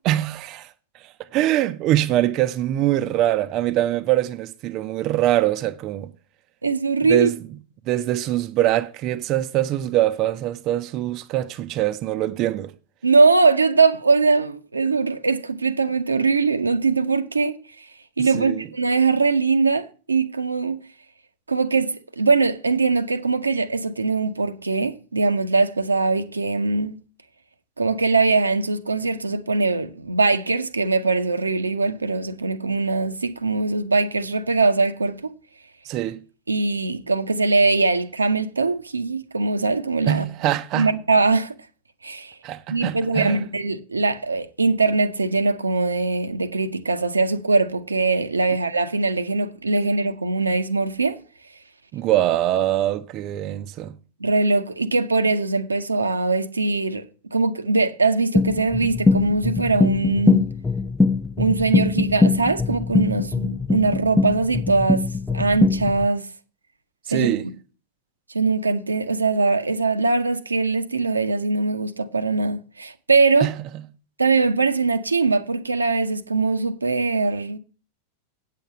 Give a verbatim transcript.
Uy, marica, es muy rara. A mí también me parece un estilo muy raro, o sea, como Es des- horrible. desde sus brackets hasta sus gafas, hasta sus cachuchas, no lo entiendo. No, yo tampoco, o sea, es, hor- es completamente horrible, no entiendo por qué. Y no, pues es Sí, una vieja re linda y como, como que es, bueno, entiendo que como que ya- eso tiene un porqué. Digamos, la vez pasada vi que mm, como que la vieja en sus conciertos se pone bikers, que me parece horrible igual, pero se pone como unas, sí, como esos bikers repegados al cuerpo. sí. Y como que se le veía el camel toe, jiji, como, ¿sabes? Como la marcaba. Y pues obviamente el- la, eh, internet se llenó como de, de críticas hacia su cuerpo que la vieja a la final le generó, le generó como una dismorfia, Guau, qué denso. re loco, y que por eso se empezó a vestir, como que, ve- has visto que se viste como si fuera un, un señor gigante, ¿sabes? Como con unos, unas ropas así todas anchas. O sea, yo, Sí, yo nunca entendí, o sea, esa, esa- la verdad es que el estilo de ella sí no me gusta para nada. Pero también me parece una chimba porque a la vez es como súper,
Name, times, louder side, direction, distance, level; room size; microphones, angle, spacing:
voice 1, 0.0-0.7 1.0-6.1 7.0-7.4 7.9-12.7 18.2-18.7 35.8-36.2 40.1-40.9 42.4-43.4 51.9-54.0 67.1-67.5 73.4-73.5, right 13 dB, 40° right, 0.6 m, -23 dB
voice 2, 6.6-7.3 13.0-17.9 18.2-20.8 21.5-27.0 27.8-35.3 36.5-40.3 40.7-41.5 42.0-42.3 42.7-51.2 54.2-57.0 57.3-60.5 61.4-65.0 65.3-66.3 67.1-67.3 68.3-73.5 74.2-77.6, right 3 dB, 80° right, 0.8 m, -21 dB
sound 1, 58.4-66.1, left 3 dB, 10° left, 0.6 m, -22 dB
8.5 x 7.7 x 6.3 m
figure-of-eight pair, 90°, 0 cm